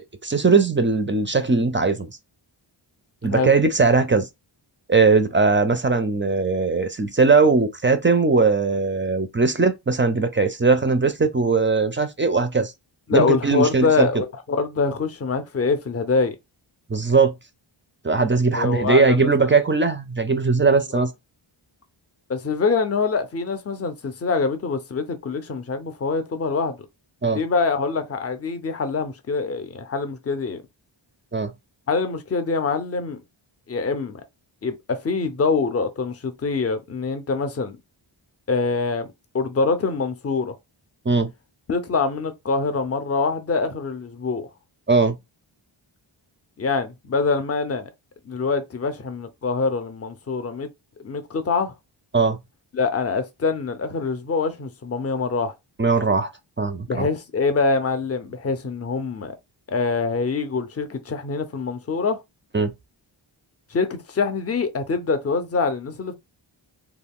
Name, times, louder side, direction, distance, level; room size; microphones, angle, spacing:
voice 1, 0.0-2.2 3.2-4.3 4.9-12.7 13.1-14.1 16.9-17.3 18.0-21.1 27.2-27.4 31.3-31.5 41.1-41.3 44.9-45.1 52.1-52.4 55.8-56.3 56.6-57.1 62.5-62.7, right 4 dB, 25° right, 0.3 m, -19 dB
voice 2, 13.1-16.4 18.5-19.5 22.3-26.8 27.2-30.6 31.9-33.2 33.7-34.2 34.6-37.8 38.5-39.1 39.3-40.6 41.7-44.5 46.6-47.9 48.3-50.7 51.0-51.7 52.7-55.5 56.9-59.4 59.7-62.2 63.7-66.1, left 4 dB, 30° left, 0.5 m, -24 dB
2.3 x 2.3 x 3.5 m
wide cardioid pair, 65°, 49 cm